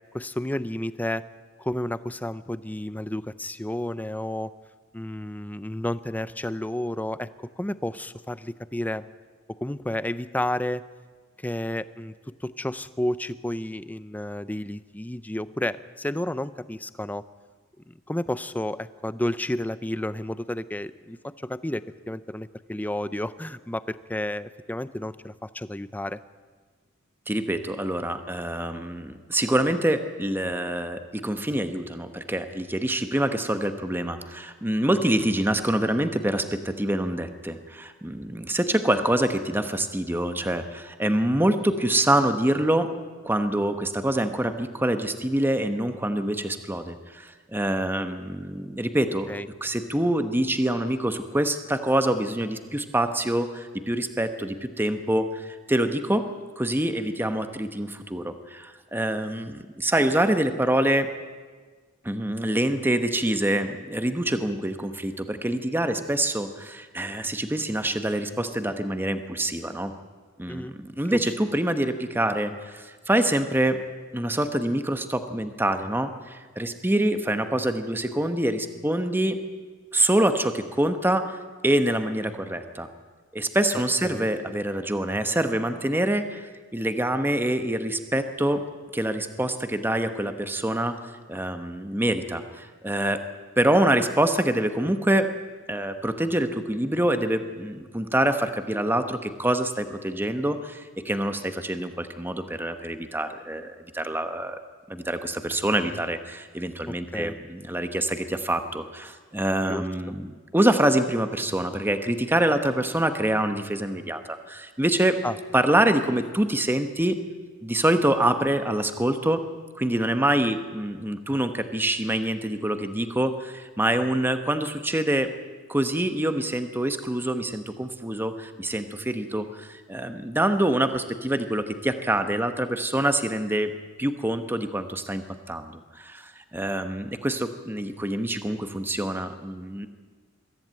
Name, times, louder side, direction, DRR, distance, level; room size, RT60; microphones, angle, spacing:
voice 1, 0.1-1.2 1.6-4.5 4.9-7.3 7.6-9.0 9.6-10.8 11.4-12.1 12.4-17.2 17.9-26.2 49.3-49.5 70.5-70.7 71.1-71.3 84.0-84.3 107.1-107.3 109.7-109.8 115.2-115.4, left 1 dB, 10° left, 15 dB, 0.5 m, -31 dB
voice 2, 27.3-42.9 43.2-49.3 49.6-56.2 56.6-61.1 62.0-69.9 70.4-73.8 74.1-79.4 79.9-81.2 81.6-82.9 83.3-86.4 86.7-88.6 88.9-90.9 91.3-93.2 93.6-95.3 95.7-104.6 104.9-115.2 115.5-117.2 117.6-119.4 119.7-125.3 125.7-133.7 134.0-139.9, right 1 dB, 10° right, 8 dB, 1.1 m, -25 dB
23.0 x 14.0 x 8.9 m, 1.5 s
head